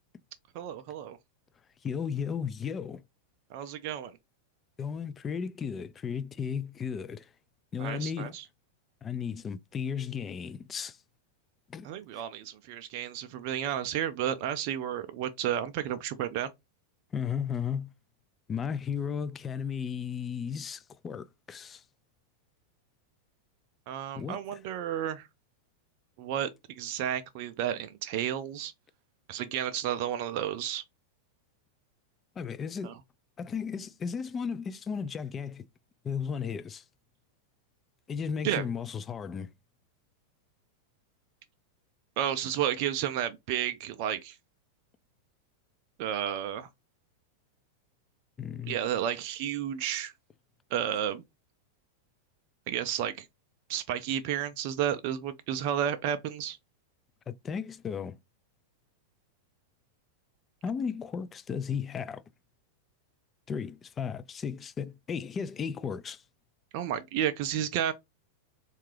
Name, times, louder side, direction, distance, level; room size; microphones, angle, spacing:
voice 1, 0.5-1.2 3.5-4.2 7.8-8.4 11.8-16.5 23.9-25.3 26.2-28.7 29.3-30.8 32.8-32.9 38.4-38.6 42.2-44.4 46.0-46.7 48.7-50.1 50.7-51.2 52.7-53.3 53.7-56.6 66.7-67.9, right 10 dB, 50° right, 0.4 m, -32 dB
voice 2, 1.8-3.0 4.8-7.3 7.7-8.3 9.0-11.0 11.7-11.9 17.1-17.9 18.5-21.8 24.2-24.6 32.4-33.0 33.4-35.6 36.0-36.8 38.1-39.5 48.4-48.8 57.3-58.2 60.6-62.2 63.5-66.2, left 6 dB, 25° left, 0.3 m, -35 dB
3.6 x 2.3 x 3.1 m
figure-of-eight pair, 90°, 0 cm